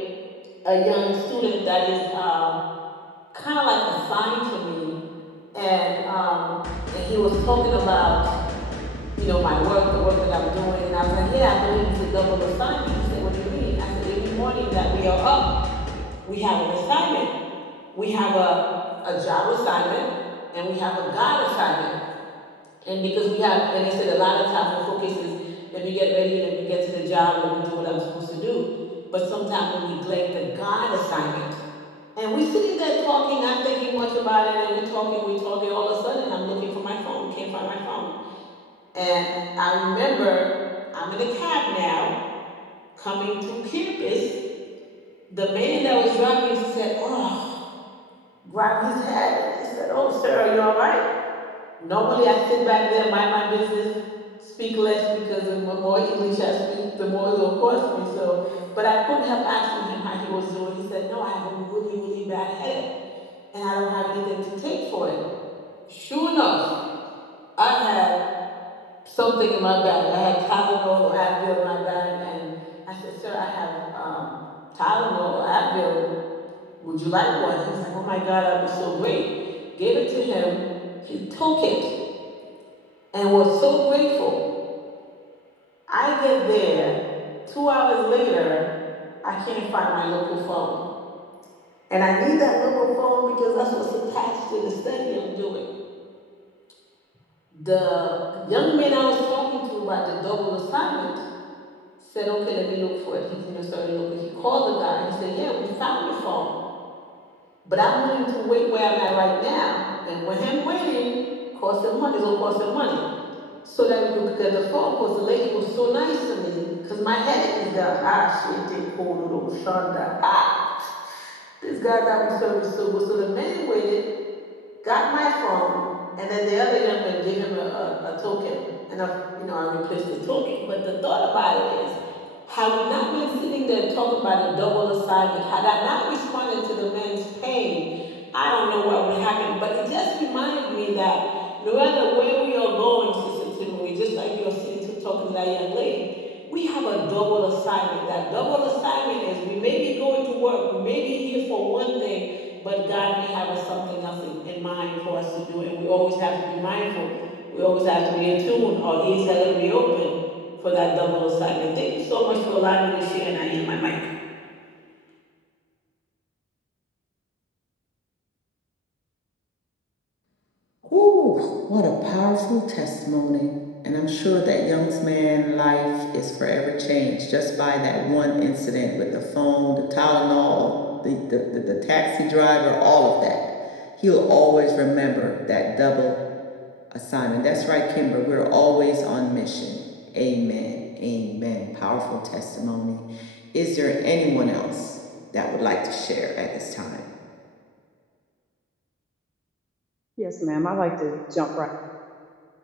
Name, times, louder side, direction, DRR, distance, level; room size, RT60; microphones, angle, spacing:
voice 1, 0.6-2.6 3.3-4.9 5.5-6.6 6.9-8.4 9.2-15.4 16.2-17.3 17.9-18.6 19.0-20.0 20.5-21.9 22.8-28.6 29.1-31.6 32.2-38.1 38.9-40.5 40.9-42.1 43.0-44.3 45.3-47.6 48.4-51.1 51.8-53.9 54.6-62.8 63.5-65.2 65.9-66.7 67.6-68.2 69.1-72.5 72.9-74.3 74.7-76.1 76.8-80.6 81.0-81.9 83.1-84.4 85.9-87.0 87.5-88.6 89.2-90.9 91.9-95.7 97.5-101.2 102.1-106.5 107.6-111.2 111.5-113.1 113.6-124.0 124.8-125.9 126.2-132.1 132.5-146.1 146.5-157.1 157.5-160.2 160.6-164.0, equal, 15° left, -4 dB, 3.2 m, -23 dB
sound 1, 6.6-15.9, right 1 dB, 90° left, 2.8 m, -28 dB
voice 2, 170.9-173.6 173.8-180.8 181.0-183.4 184.0-186.2 186.9-189.8 190.1-195.0 195.3-197.0, left 2 dB, 60° left, 3 dB, 1.0 m, -21 dB
voice 3, 200.2-201.7, equal, 5° right, 2 dB, 0.5 m, -25 dB
15.0 x 9.4 x 5.3 m, 2.2 s
head